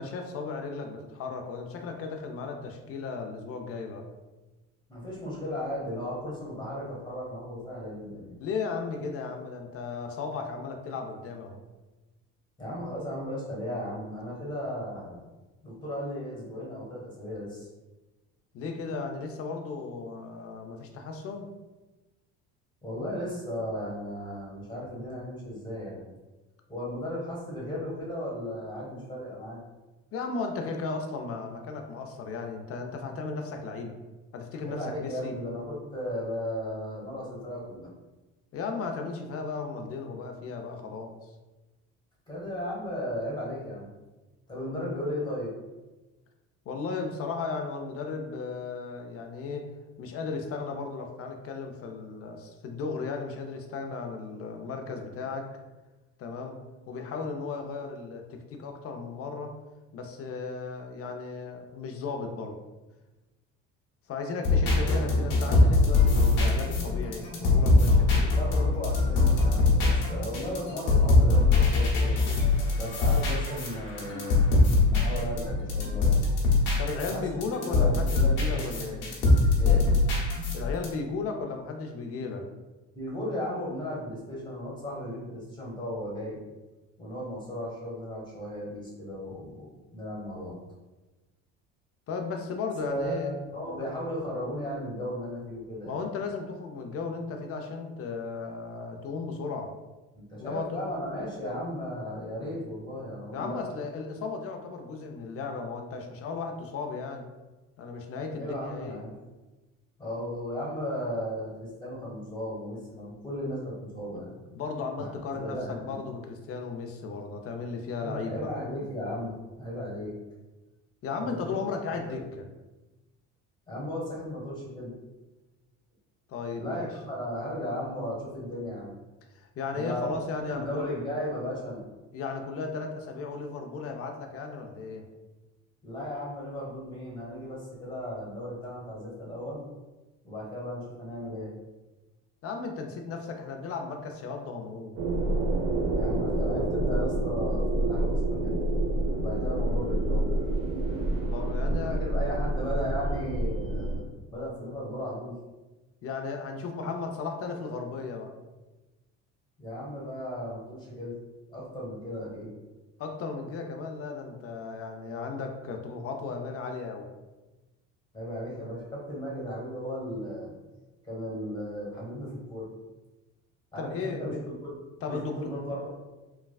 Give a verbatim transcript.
شايف صابع رجلك بتتحرك وانت شكلك كده داخل معانا التشكيلة الأسبوع الجاي بقى. مفيش مشكلة عادي، لو عاوز لسه متحرك اتحرك معاه سهلة جدا. ليه يا عم كده يا عم؟ ده انت صوابعك عمالة بتلعب قدام اهو. يا عم خلاص يا عم بلاش تريقة يا عم، أنا كده الدكتور قال لي أسبوعين أو تلات أسابيع لسه. ليه كده يعني لسه برضه آه، مفيش تحسن؟ والله لسه يعني مش عارف الدنيا هتمشي ازاي يعني. هو المدرب حس بغيابي وكده ولا عادي مش فارق معاه؟ يا عم هو انت كده كده اصلا ما- مكانك مقصر، يعني انت انت هتعمل نفسك لعيب، هتفتكر عيب نفسك عليك يا ابني، ده ميسي. أنا كنت ب- برقص الفرقة كلها. يا عم ما تعملش فيها بقى رونالدينو بقى فيها بقى خلاص. كده يا عم عيب عليك يا عم. طب المدرب بيقول ايه طيب؟ والله بصراحة يعني هو المدرب آه، يعني ايه مش قادر يستغنى برضه، لو تعالى نتكلم في ال- في الدغري، يعني مش قادر يستغنى عن المركز بتاعك. تمام. وبيحاول ان هو يغير التكتيك اكتر من مرة، بس آه، يعني مش ظابط برضه. فعايزينك تشد حيلك كده، انت عندك دلوقتي في العلاج الطبيعي امورك ماشية لا كويس. برضه أحسن يا عم، بس والله بتمرن معاه دلوقتي بس عارف بس إن نحاول نرجع إن شاء الله يعني. طب العيال حاسس بيجولك ولا محدش بيجيلك ولا ايه؟ إيه؟ العيال بيجولك ولا محدش بيجيلك؟ بيقول يا عم وبنلعب بلاي ستيشن، الواد صاحبي بيجيب البلاي ستيشن بتاعه وهو جاي، ونقعد نوصله على الشباب نلعب شوية بيس كده ونلعب مع بعض. طيب بس برضه بس يعني ايه. آه، هو بيحاولوا يخرجوني يعني من الجو اللي أنا فيه وكده ما هو يعني. انت لازم تخرج من الجو اللي انت فيه ده عشان ت- تقوم بسرعة. أنت انما شايف بقى، ما طول. أنا ماشي يا عم، يا ريت والله أنا يا أقول عم اصل لأ. الإصابة دي يعتبر جزء من اللعبة، ما هو انت مش مش أول واحد تصاب يعني. أنا مش نهاية أيوة يا الدنيا عم أنا ايه. عارف. أو يا عم كريستيانو كان مصاب وميسي كان، كل الناس كانت مصابة يعني. برضه عمال ما حدش تقارن نفسك بلعب برضه يعني. بكريستيانو وميسي، برضه هتعمل لي فيها عيب لعيب عيب بقى. عليك يا عم، عيب عليك. يا عم انت طول عمرك قاعد دكة. يا عم اقعد ساكت ما تقولش كده. طيب لا يا عم ماشي. انا هرجع يا عم وهتشوف الدنيا يا عم. يعني ايه انا خلاص يعني يعني الدوري كل الجاي ما بقاش انا. يعني كلها ثلاث اسابيع وليفربول هيبعت لك يعني ولا ايه؟ لا يا عم ليفربول مين، هنيجي بس كده الدوري بتاعنا بتاع الزفت الاول، وبعد كده بقى نشوف هنعمل ايه. يا عم انت نسيت نفسك، احنا بنلعب مركز شباب ضمنهور. يا عم عرفت انت يا اسطى في كل حاجه بسيطه كده، وبعد كده الموضوع بيتطور. طب انت يعني فاكر اي حد بدا يعني آه، بدا في ليفربول على طول؟ يعني هنشوف محمد صلاح تاني في الغربية بقى. يا عم بقى ما تقولش كده، اكتر من كده اكيد. اكتر من كده كمان؟ لا ده انت يعني عندك طموحات وامال عالية قوي. عيب عليك يا باشا، كابتن ماجد يا حبيبي هو اللي كان ال- محببني في الكوره. طب عارف انت ايه؟ مش كل طب مش كل الدكتور. مره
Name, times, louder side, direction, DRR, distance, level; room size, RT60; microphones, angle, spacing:
voice 1, 0.0-4.0 8.4-11.6 18.5-21.5 30.1-33.9 34.3-35.4 38.5-41.3 46.7-49.7 50.0-55.5 56.2-56.6 56.9-59.5 59.9-62.6 64.1-68.4 76.8-79.0 80.5-82.5 92.1-93.3 93.8-93.9 95.9-99.7 100.4-100.8 103.3-107.2 107.8-109.0 114.5-118.5 121.0-122.5 126.3-126.9 129.3-130.9 132.1-135.0 142.4-144.9 151.2-152.0 156.0-158.3 163.0-167.1 173.8-174.5 175.0-175.5, left 4 dB, 45° left, 4 dB, 0.5 m, -35 dB
voice 2, 4.9-8.3 12.6-15.2 15.6-17.7 22.8-26.0 26.7-29.6 34.6-37.9 42.3-43.9 44.5-45.5 64.4-65.3 68.2-72.2 72.7-76.2 77.1-77.3 77.7-78.6 79.6-79.9 82.9-86.4 87.0-90.6 92.8-95.9 100.1-103.7 108.4-109.1 110.0-114.3 115.0-115.1 115.4-116.0 118.0-120.1 121.4-121.5 121.9-122.2 123.7-124.9 126.6-128.9 129.7-131.8 135.8-139.6 140.2-141.5 146.0-148.6 149.2-150.3 151.6-151.7 152.0-155.3 159.6-161.1 161.5-162.5 168.1-170.6 171.0-172.7 173.7-174.3 174.6-174.8 175.1-175.9, equal, 15° left, -5 dB, 1.3 m, -35 dB
sound 1, 64.4-77.2 77.4-80.9, left 3 dB, 75° left, 1.0 m, -23 dB
sound 2, 145.0-154.0, right 1 dB, 55° right, 0.9 m, -28 dB
3.3 x 2.2 x 2.3 m, 1.1 s
supercardioid pair, 85°, 33 cm